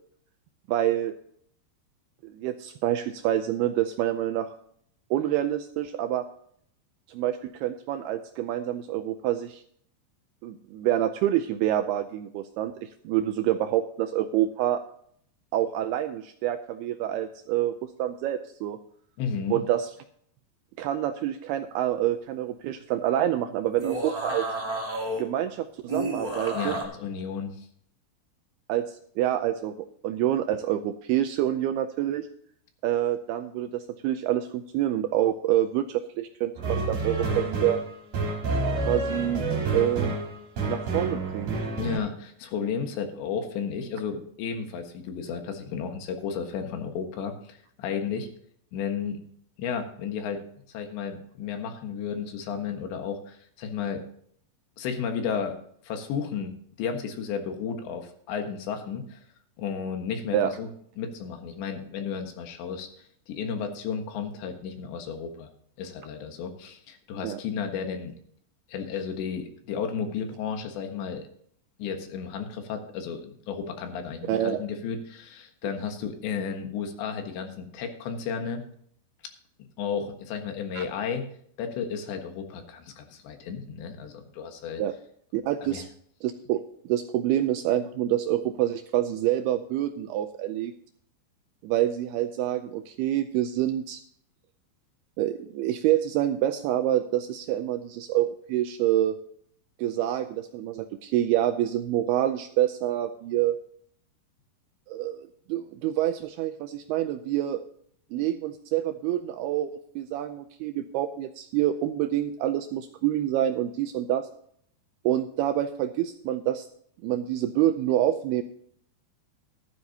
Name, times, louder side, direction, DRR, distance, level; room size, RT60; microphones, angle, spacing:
voice 1, 0.7-1.1 2.2-4.5 5.1-6.3 7.1-9.6 10.4-14.8 15.5-18.8 19.5-19.9 20.8-24.5 25.2-26.7 28.7-29.7 30.0-32.3 32.8-37.8 38.9-40.2 40.7-41.6 60.3-60.5 67.2-67.4 74.3-74.6 80.8-80.9 84.8-84.9 85.3-85.9 86.2-90.7 91.6-94.0 95.2-99.2 99.8-103.6 104.9-107.6 108.1-114.3 115.1-116.7 117.0-118.4, right 12 dB, 80° right, 8 dB, 2.3 m, -27 dB
voice 2, 19.2-19.6 26.5-27.7 41.8-48.3 48.7-49.2 49.6-50.4 50.7-54.0 54.8-55.6 55.8-56.5 56.8-59.2 59.6-60.7 61.0-65.5 65.8-68.2 68.7-71.3 71.8-78.7 79.6-81.3 81.6-84.8 85.6-85.8, left 6 dB, 80° left, 5 dB, 3.7 m, -33 dB
sound 1, 23.7-25.2 25.9-26.8, right 1 dB, 15° right, 1.2 m, -31 dB
sound 2, 36.6-42.0, right 2 dB, 45° right, 4.5 m, -29 dB
14.0 x 12.5 x 2.8 m, 0.65 s
omnidirectional pair, 5.1 m